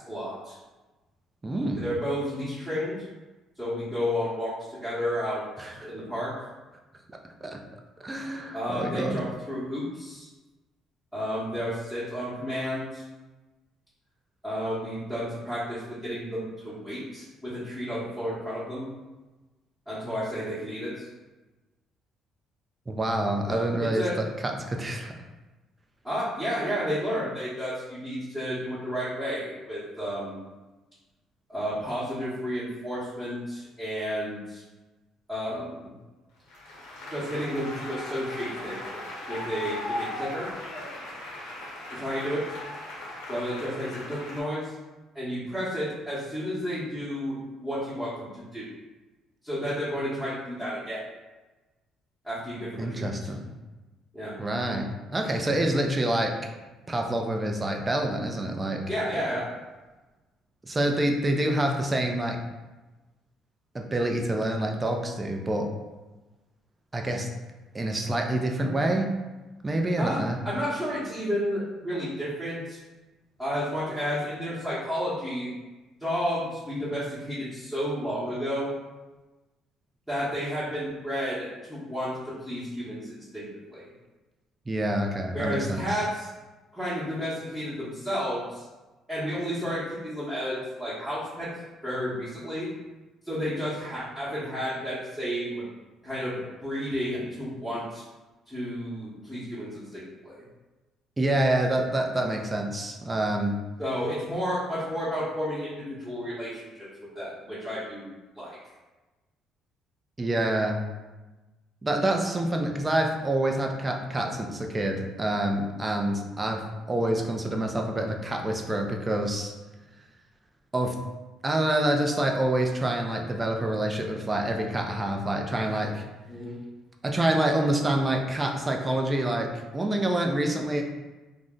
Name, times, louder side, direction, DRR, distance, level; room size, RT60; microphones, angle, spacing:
voice 1, 0.1-0.6 1.8-3.0 3.6-6.5 8.5-10.3 11.1-13.0 14.4-18.9 19.9-21.1 23.5-24.1 26.0-30.4 31.5-34.6 35.3-35.9 37.1-38.8 39.3-40.5 41.9-42.5 43.3-44.7 45.1-47.3 47.6-48.7 49.4-51.0 52.2-53.3 54.1-54.3 58.9-59.5 70.0-70.2 70.4-72.8 73.4-75.5 76.0-78.7 80.1-83.8 85.3-86.3 86.7-88.6 89.1-91.5 91.8-92.7 93.2-95.6 96.0-98.0 98.5-100.4 103.8-106.9 107.1-108.6 126.3-126.6, equal, 5° right, -12 dB, 0.9 m, -32 dB
voice 2, 1.4-1.8 5.6-5.9 7.4-7.6 8.0-9.2 22.9-25.1 52.8-53.5 54.4-56.4 56.9-58.8 60.6-62.4 63.7-65.7 66.9-67.3 67.7-69.1 69.6-70.4 84.7-86.0 101.2-103.6 110.2-110.8 111.8-119.5 120.7-121.0 121.4-126.0 127.0-130.8, right 1 dB, 20° right, 2 dB, 0.4 m, -27 dB
Applause, 36.5-44.4, left 1 dB, 90° left, 0.8 m, -38 dB
2.5 x 2.1 x 3.7 m, 1.2 s
cardioid pair, 95°, 0 cm